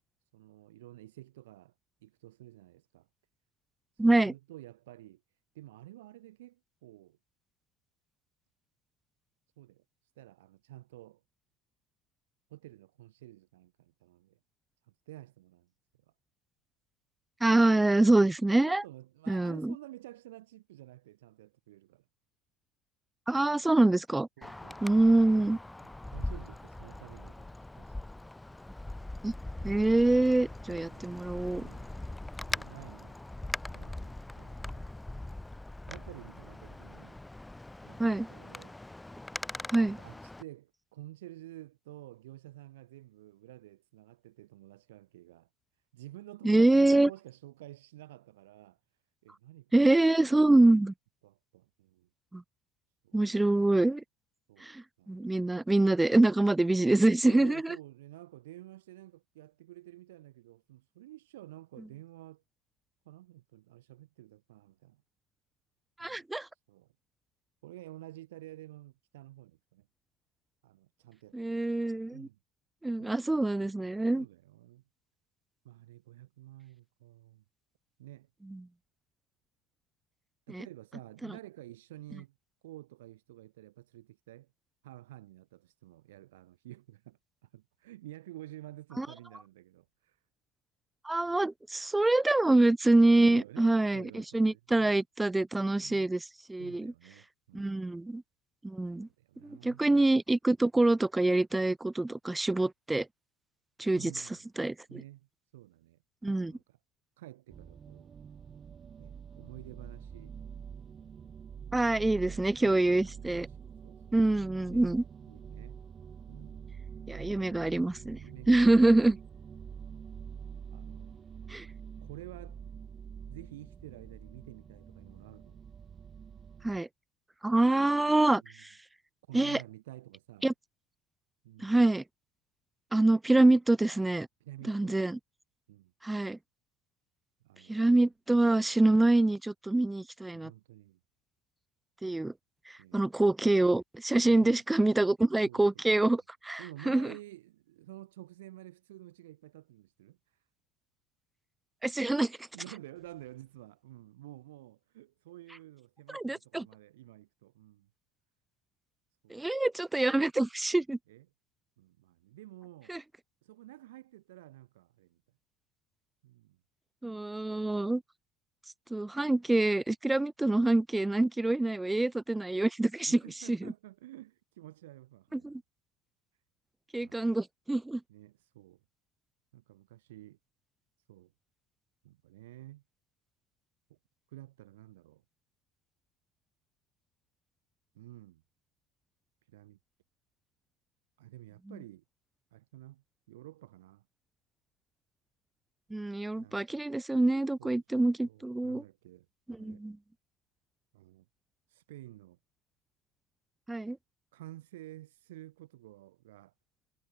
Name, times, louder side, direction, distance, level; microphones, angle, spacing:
voice 1, 0.3-1.7 2.0-3.1 4.0-5.2 5.5-7.2 9.6-11.2 12.5-14.4 15.1-15.7 18.7-22.0 23.3-23.6 24.4-25.0 25.8-27.5 27.8-28.0 29.9-30.1 30.7-31.1 31.5-31.9 32.4-33.1 33.7-34.8 35.9-37.2 37.8-38.8 39.8-45.5 45.9-48.8 49.2-49.7 51.2-52.1 53.0-53.2 54.5-54.7 55.0-55.4 57.3-62.4 63.0-65.0 66.0-66.2 66.7-66.9 67.6-69.9 70.6-72.4 73.0-73.8 74.1-74.8 75.6-77.4 78.0-78.3 80.5-82.4 82.6-84.5 84.8-90.2 93.1-94.9 95.8-96.1 96.6-97.9 99.0-100.0 103.9-104.4 104.9-105.3 105.5-106.8 107.2-108.1 109.0-110.3 112.6-113.6 113.8-114.0 114.7-114.9 115.3-115.8 116.3-116.8 118.2-118.9 120.7-121.1 122.0-122.7 123.3-125.6 128.4-128.6 129.3-130.5 131.4-131.8 134.4-135.0 135.7-135.9 137.4-138.0 140.3-141.0 142.8-143.0 144.2-144.6 145.4-146.2 146.6-150.5 152.5-157.9 159.2-159.4 161.1-161.3 161.8-162.9 163.4-165.2 166.2-166.6 167.0-167.2 173.0-175.5 177.0-177.2 178.1-178.8 179.5-180.4 181.1-181.3 182.0-182.8 184.3-185.2 187.9-188.4 189.5-189.8 191.2-192.0 192.5-194.0 196.3-196.8 197.6-199.3 199.6-199.8 200.9-201.2 201.7-202.4 204.3-206.5, right 15 dB, 70° right, 4.9 m, -51 dB
voice 2, 4.0-4.3 17.4-18.8 19.3-19.7 23.3-24.3 24.8-25.6 29.2-29.3 29.6-31.7 38.0-38.3 39.7-40.0 46.4-47.1 49.7-50.9 52.3-52.4 53.1-54.0 54.6-57.8 66.0-66.5 71.3-72.3 72.8-74.2 78.5-78.6 80.5-80.6 89.0-89.1 91.0-96.2 96.5-96.9 97.5-98.2 98.6-99.1 99.4-103.1 103.8-104.1 104.6-105.0 106.2-106.5 111.7-113.5 114.1-115.0 117.1-118.2 118.5-119.2 121.5-121.7 126.6-126.9 127.4-128.7 129.3-129.6 130.4-130.5 131.6-132.0 132.9-134.3 134.7-135.2 136.0-136.4 137.7-140.5 142.0-142.3 142.9-146.6 146.9-147.1 151.8-152.4 156.1-156.7 159.3-161.0 162.9-163.0 167.0-168.0 168.9-173.2 173.5-173.7 175.3-175.6 176.9-178.0 195.9-198.8 199.6-200.0 203.7-204.0, right 2 dB, 10° right, 0.6 m, -26 dB
Wind, 24.4-40.4, left 2 dB, 10° left, 2.4 m, -42 dB
sound 1, 107.5-126.8, right 7 dB, 35° right, 1.4 m, -46 dB
figure-of-eight pair, 60°, 0 cm